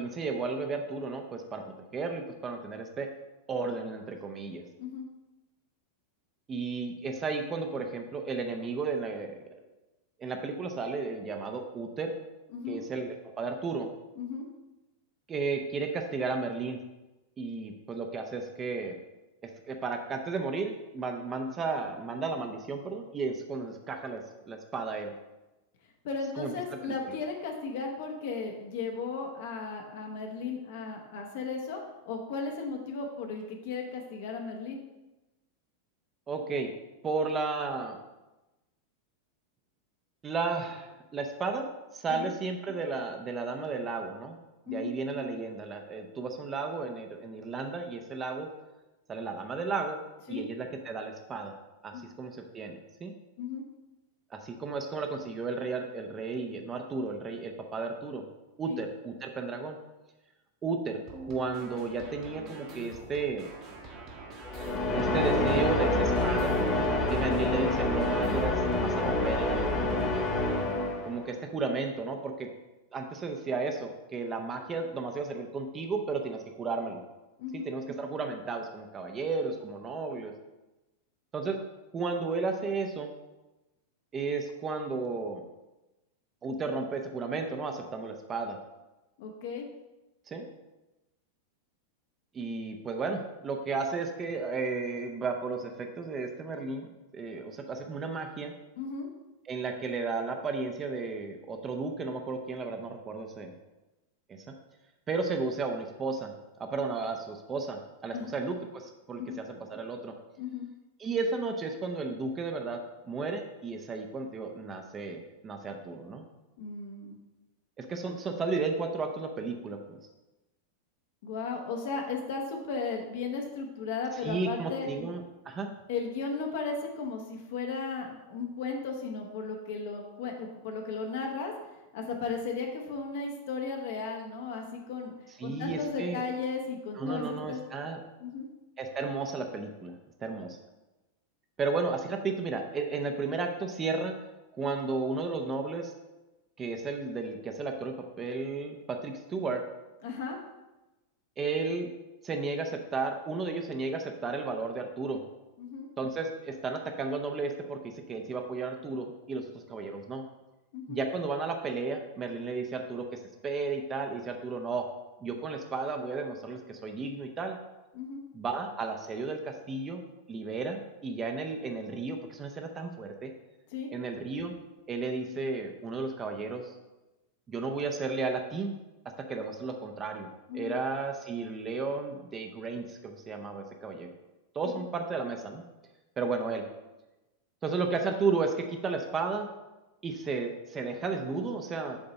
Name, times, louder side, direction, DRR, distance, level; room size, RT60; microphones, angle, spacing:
voice 1, 0.0-1.6 1.9-3.1 3.5-4.7 6.5-9.4 10.2-12.1 12.7-13.9 15.3-16.8 17.4-18.9 19.7-25.1 26.4-26.5 26.8-27.2 36.3-36.7 37.0-38.0 40.2-44.4 44.7-48.5 49.1-50.0 50.3-51.5 51.8-53.1 54.3-58.2 58.6-59.8 60.6-63.5 64.9-66.6 67.1-69.8 71.0-72.5 72.9-77.0 77.6-80.3 81.3-81.6 81.9-83.1 84.1-85.4 86.4-88.6 90.3-90.5 92.3-98.5 99.5-103.5 104.3-104.5 105.1-110.1 111.0-112.8 113.1-116.2 117.8-120.0 124.2-125.7 135.4-136.2 137.0-138.0 138.8-139.9 140.2-140.6 141.6-144.1 144.6-145.9 146.6-149.6 151.4-151.9 152.2-155.2 156.0-160.2 160.9-164.9 165.2-167.6 168.3-170.0 170.3-173.3 173.9-174.6 174.9-176.7 177.5-178.7 179.3-184.1 184.5-185.6 186.2-186.6 187.6-189.5 190.0-192.0, right 4 dB, 25° right, 4 dB, 0.8 m, -33 dB
voice 2, 26.0-31.8 32.0-34.8 42.1-42.3 44.7-44.9 50.3-50.4 51.9-52.0 53.4-53.6 58.7-58.8 77.4-77.7 89.2-89.7 98.7-99.1 108.1-108.3 109.2-109.4 110.4-110.7 116.6-117.2 121.2-124.9 125.9-131.5 131.9-135.1 135.4-137.6 138.2-138.5 150.0-150.4 155.6-155.9 160.7-161.0 167.9-168.2 173.7-173.9 180.5-180.7 184.7-184.8, left 4 dB, 55° left, 2 dB, 1.1 m, -35 dB
sound 1, 61.1-68.5, right 2 dB, 40° right, 1.3 m, -45 dB
sound 2, 64.4-71.3, left 2 dB, 25° left, 1.3 m, -27 dB
7.2 x 3.9 x 5.3 m, 1.0 s
figure-of-eight pair, 90°, 0 cm